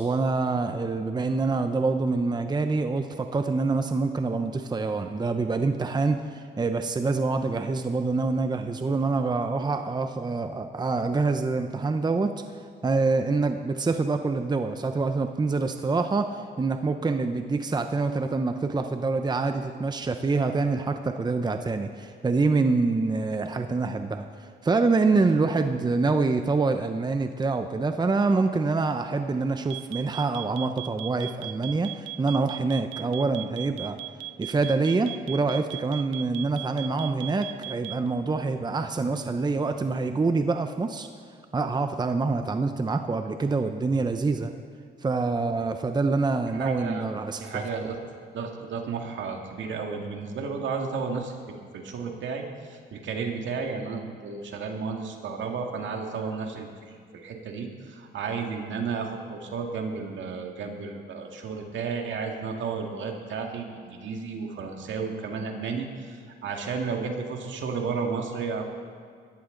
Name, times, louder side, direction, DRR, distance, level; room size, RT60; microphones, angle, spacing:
voice 1, 0.0-12.3 12.8-34.0 34.4-41.1 41.5-44.5 45.0-47.6, right 3 dB, 20° right, 7 dB, 0.8 m, -26 dB
sound 1, 29.7-38.1, right 18 dB, 90° right, 0.8 m, -37 dB
voice 2, 46.5-48.0 48.3-57.0 57.2-68.6, right 5 dB, 70° right, 2 dB, 2.1 m, -33 dB
20.5 x 14.5 x 3.9 m, 2.1 s
cardioid pair, 90°, 20 cm